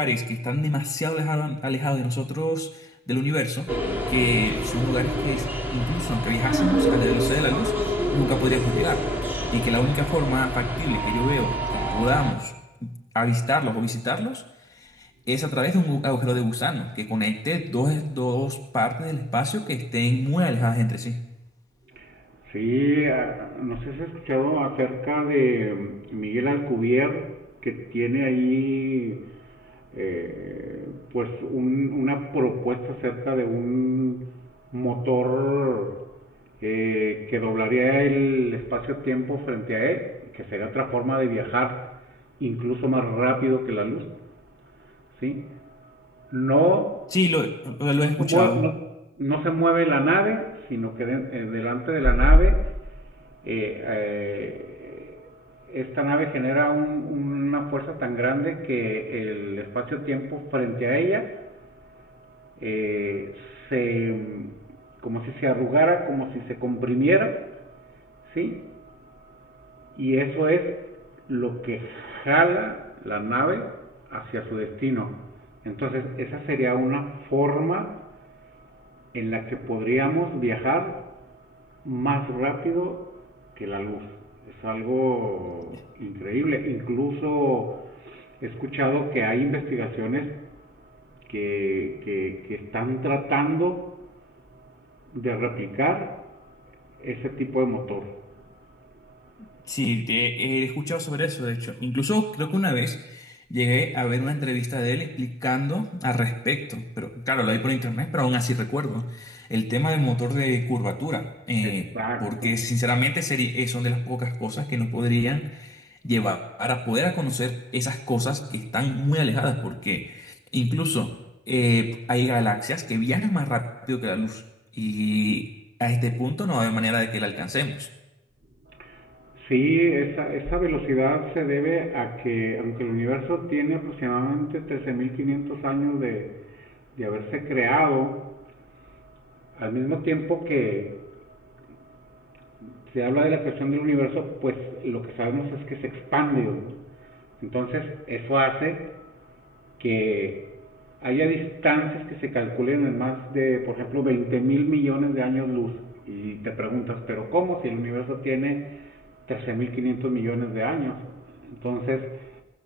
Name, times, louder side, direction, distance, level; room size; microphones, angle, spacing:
voice 1, 0.0-3.7 4.1-12.5 12.8-14.4 14.8-21.2 47.1-48.6 85.7-85.8 99.7-111.9 112.2-121.1 121.5-124.4 124.7-125.4 125.8-127.9, left 1 dB, 20° left, 1.6 m, -25 dB
sound 1, 3.7-12.3, right 1 dB, 10° right, 2.8 m, -26 dB
voice 2, 22.5-27.3 27.6-34.4 34.7-36.0 36.6-41.9 42.4-44.2 45.2-45.5 46.3-47.0 48.0-48.7 49.2-53.0 53.4-55.3 55.7-61.6 62.6-64.8 65.0-67.8 68.2-69.0 69.4-69.5 69.8-70.8 71.3-73.8 74.1-75.2 75.6-78.0 79.1-81.0 81.8-83.1 83.6-84.1 84.4-90.4 91.3-93.9 95.1-96.2 97.0-98.4 111.6-112.5 128.8-129.0 129.3-136.3 136.6-138.3 139.5-141.0 141.8-142.0 142.6-149.1 149.8-150.5 150.9-158.9 159.3-161.1 161.4-162.3, right 1 dB, 60° right, 3.3 m, -25 dB
21.5 x 21.5 x 7.5 m
head